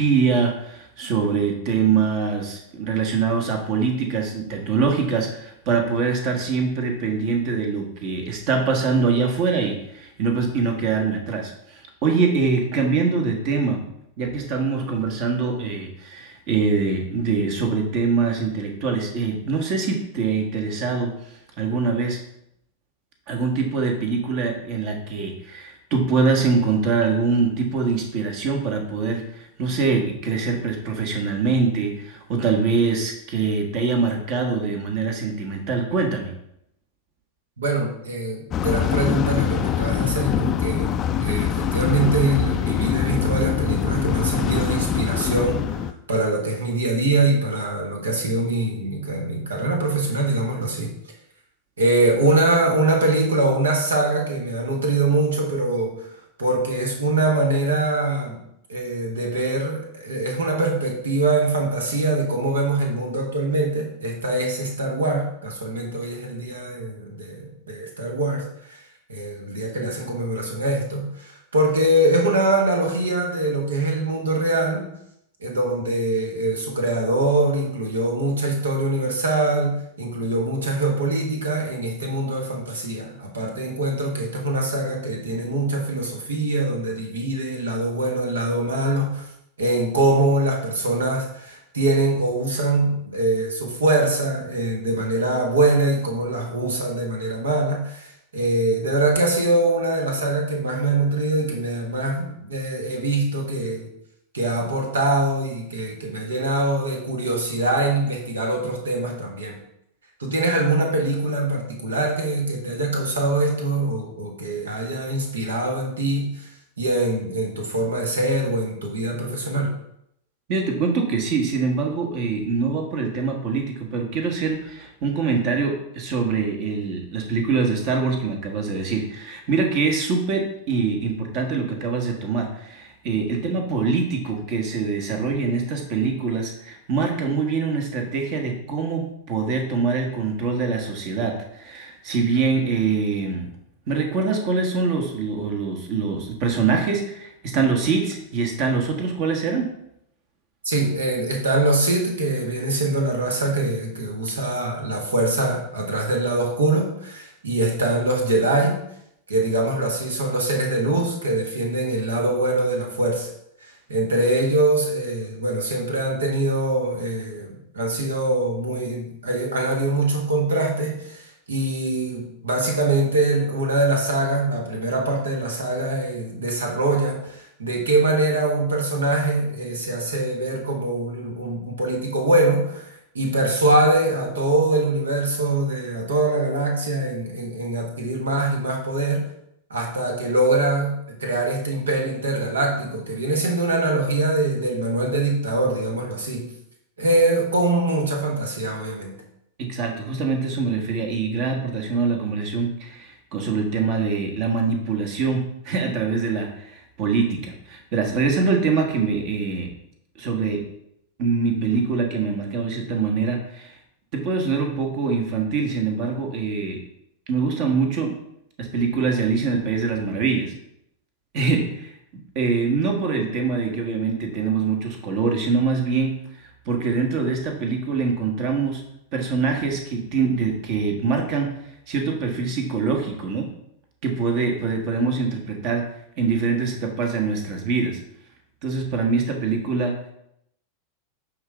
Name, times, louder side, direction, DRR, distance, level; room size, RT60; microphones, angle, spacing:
voice 1, 0.0-13.8 14.2-21.1 21.6-22.2 23.3-36.3 120.5-143.5 143.9-149.7 199.6-209.7 210.2-210.6 211.2-213.8 214.1-216.8 217.3-218.1 218.6-220.5 221.3-228.8 229.1-231.5 231.9-233.5 234.0-235.9 236.2-238.0 238.6-240.0, right 5 dB, 45° right, 3 dB, 1.3 m, -24 dB
voice 2, 37.6-50.9 51.8-58.4 58.7-68.8 69.1-74.9 75.4-89.3 89.6-103.9 104.3-109.6 110.2-116.5 116.8-119.7 150.6-158.8 159.3-163.3 163.6-189.2 189.7-196.5 197.0-199.2, right 2 dB, 70° right, 2 dB, 1.3 m, -23 dB
sound 1, 38.5-45.9, left 9 dB, 30° left, 0.4 m, -23 dB
9.4 x 3.8 x 3.4 m, 0.77 s
figure-of-eight pair, 90°, 0 cm